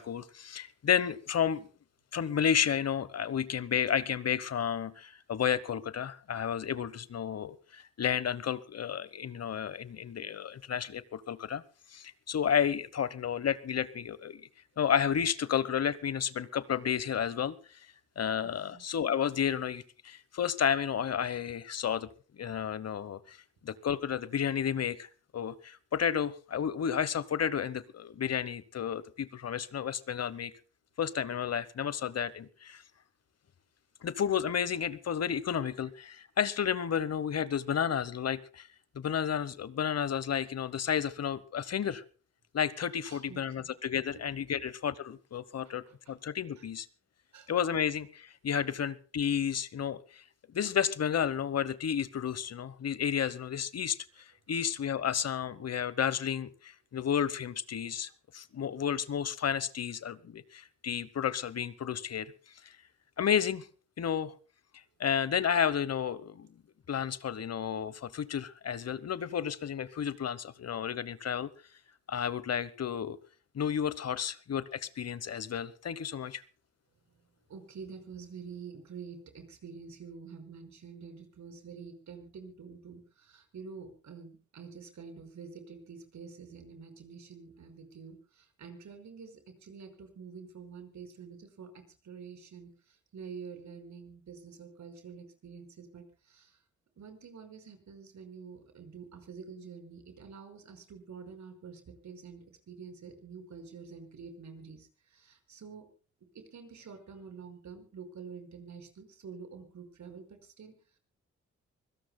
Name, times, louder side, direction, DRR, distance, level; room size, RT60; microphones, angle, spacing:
voice 1, 0.0-1.7 2.1-11.6 11.9-14.4 14.8-17.9 18.2-22.1 22.3-23.4 23.6-30.5 31.0-32.8 34.0-38.7 38.9-42.0 42.5-46.9 47.5-50.2 50.5-62.3 62.6-62.7 63.2-63.7 64.0-64.3 65.0-66.5 66.9-71.5 72.1-73.2 73.5-76.4, left 8 dB, 55° left, 18 dB, 1.1 m, -32 dB
voice 2, 18.4-18.8 43.1-43.7 44.1-44.2 44.5-44.6 45.6-46.1 47.3-47.5 54.5-54.6 77.5-91.7 92.0-96.6 97.0-105.9 106.3-110.7, right 5 dB, 65° right, 7 dB, 5.3 m, -48 dB
25.0 x 17.0 x 2.2 m, 0.37 s
supercardioid pair, 55°, 30 cm